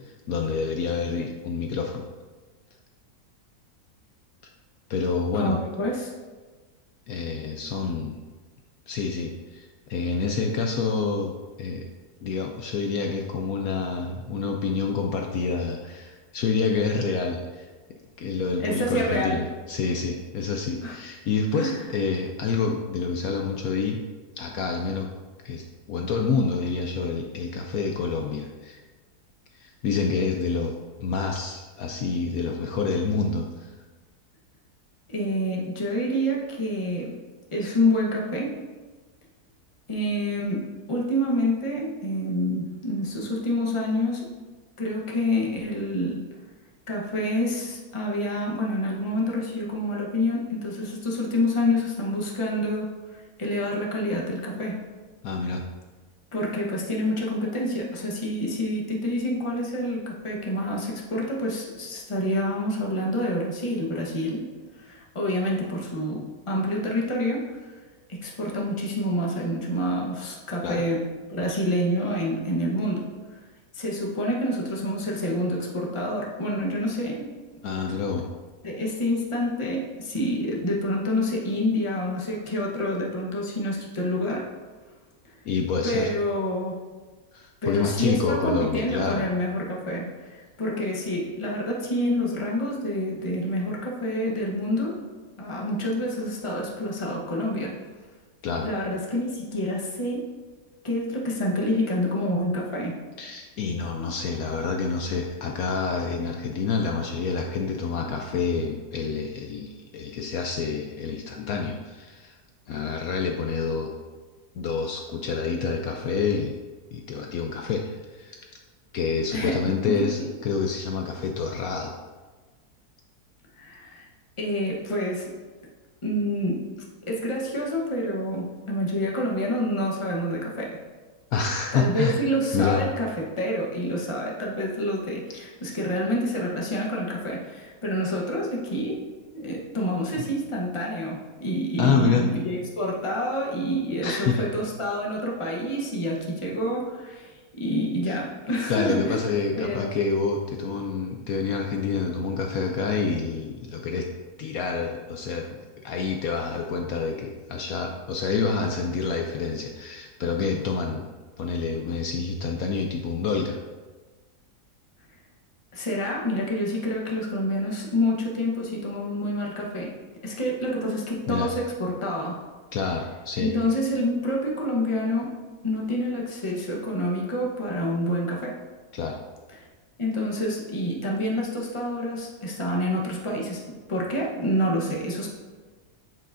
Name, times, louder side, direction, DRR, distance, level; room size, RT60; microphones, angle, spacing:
voice 1, 0.0-2.1 4.9-5.6 7.1-8.2 8.9-11.8 12.2-17.7 18.2-24.0 24.4-25.1 25.4-28.8 29.5-30.7 31.0-33.7 55.2-55.6 70.6-70.8 77.6-78.3 85.4-86.1 87.3-89.3 98.4-98.7 103.2-112.4 112.7-113.9 114.6-116.6 116.9-118.4 118.9-122.0 131.3-132.2 132.5-132.8 135.6-135.8 140.2-140.3 141.8-142.3 144.0-144.4 148.1-148.2 148.7-154.1 154.4-155.5 155.8-161.1 161.4-163.6 171.3-171.5 172.7-173.5 178.9-179.2, left 5 dB, 70° left, 2 dB, 1.0 m, -27 dB
voice 2, 5.3-6.1 18.6-19.4 20.8-21.0 21.5-21.8 35.1-37.1 37.5-38.5 39.9-44.3 44.8-46.2 46.9-54.8 56.3-64.4 64.8-67.7 68.1-71.0 71.3-73.0 73.7-77.3 78.6-84.4 85.2-85.3 85.8-86.8 87.6-94.9 95.4-97.7 98.6-100.3 100.8-103.0 103.9-104.1 119.3-119.7 120.0-120.1 123.6-124.0 124.4-125.3 126.0-126.7 127.1-130.8 131.7-139.0 139.3-149.2 149.5-149.9 165.7-169.9 170.2-172.4 173.4-175.3 175.6-178.6 180.0-183.6 183.9-185.3, left 1 dB, 20° left, -2 dB, 0.9 m, -27 dB
7.7 x 7.5 x 2.6 m, 1.3 s
omnidirectional pair, 1.7 m